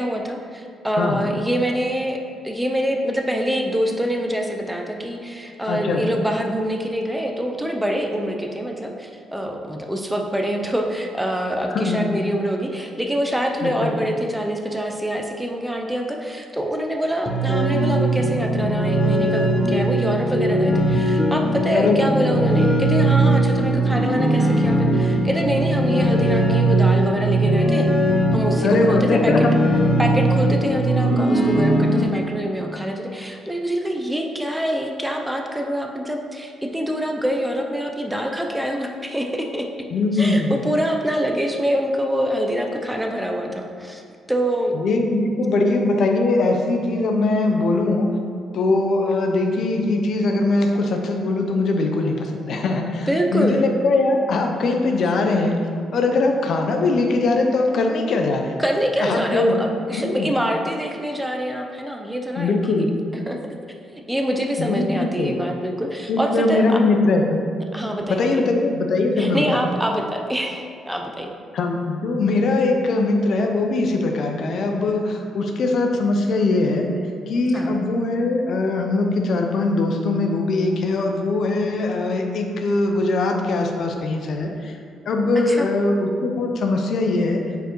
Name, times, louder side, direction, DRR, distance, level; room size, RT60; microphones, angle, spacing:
voice 1, 0.0-2.2 2.4-27.9 28.3-29.3 30.0-39.7 40.1-44.0 44.3-44.8 53.1-53.6 58.6-62.8 63.1-63.4 63.9-66.8 67.7-68.5 69.2-71.4 77.5-77.7 85.5-85.7, equal, 5° right, 2 dB, 0.6 m, -25 dB
voice 2, 0.9-1.2 5.7-6.0 11.7-12.1 13.6-13.9 21.7-22.1 28.6-29.5 39.9-40.5 44.7-48.1 48.5-55.6 55.9-58.6 59.0-59.6 59.9-60.3 62.4-62.9 64.6-65.4 66.1-67.5 68.1-69.6 71.5-76.9 77.3-84.8 85.1-87.4, left 2 dB, 65° left, 3 dB, 0.6 m, -21 dB
sound 1, 17.3-32.0, right 1 dB, 30° left, 1.0 m, -19 dB
6.6 x 4.6 x 3.1 m, 2.3 s
cardioid pair, 90°, 0 cm